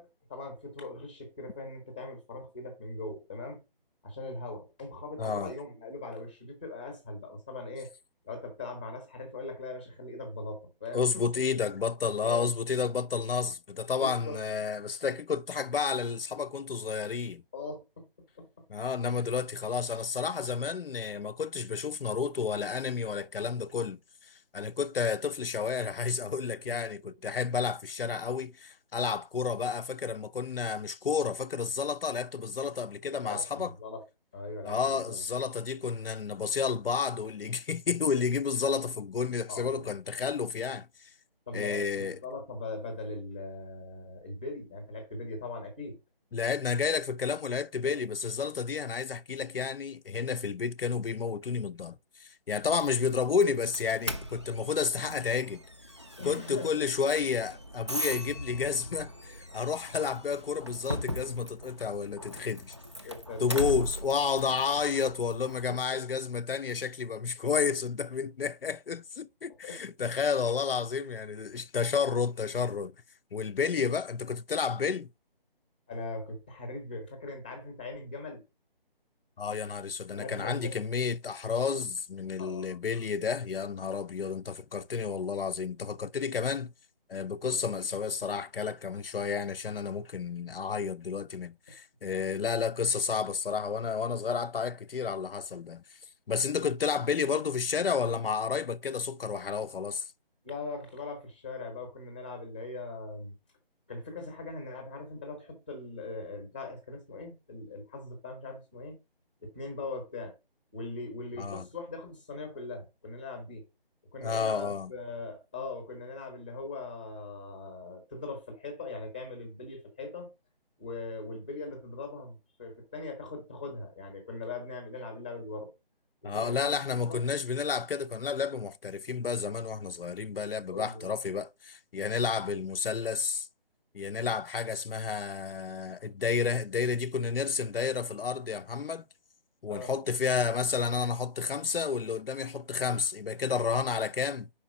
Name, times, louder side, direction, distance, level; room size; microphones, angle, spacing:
voice 1, 0.0-3.6 4.0-7.9 8.2-11.2 12.2-12.4 14.0-14.4 17.5-17.8 18.4-18.6 26.6-26.8 33.2-34.0 34.3-35.2 39.5-39.9 41.5-46.0 47.8-48.0 54.9-55.1 56.2-56.8 63.0-63.4 65.6-66.0 69.6-69.7 75.9-78.4 80.1-80.8 82.4-83.0 100.4-103.4 103.9-109.0 109.4-110.3 110.7-113.6 114.1-120.3 120.8-125.7 126.2-126.8 127.1-127.2 130.7-131.1 139.7-139.9, left 3 dB, 10° left, 0.8 m, -40 dB
voice 2, 5.2-5.5 10.9-17.4 18.7-24.0 24.3-33.7 34.6-40.9 41.5-42.2 46.3-51.9 52.2-55.6 56.2-62.8 63.4-72.9 73.3-75.1 79.4-86.7 87.1-95.8 96.3-100.1 111.4-111.7 114.2-114.9 126.2-133.5 133.9-139.0 139.6-144.5, left 6 dB, 70° left, 0.6 m, -31 dB
Doorbell, 52.6-65.8, equal, 30° right, 0.4 m, -39 dB
5.1 x 4.3 x 6.0 m
figure-of-eight pair, 170°, 29 cm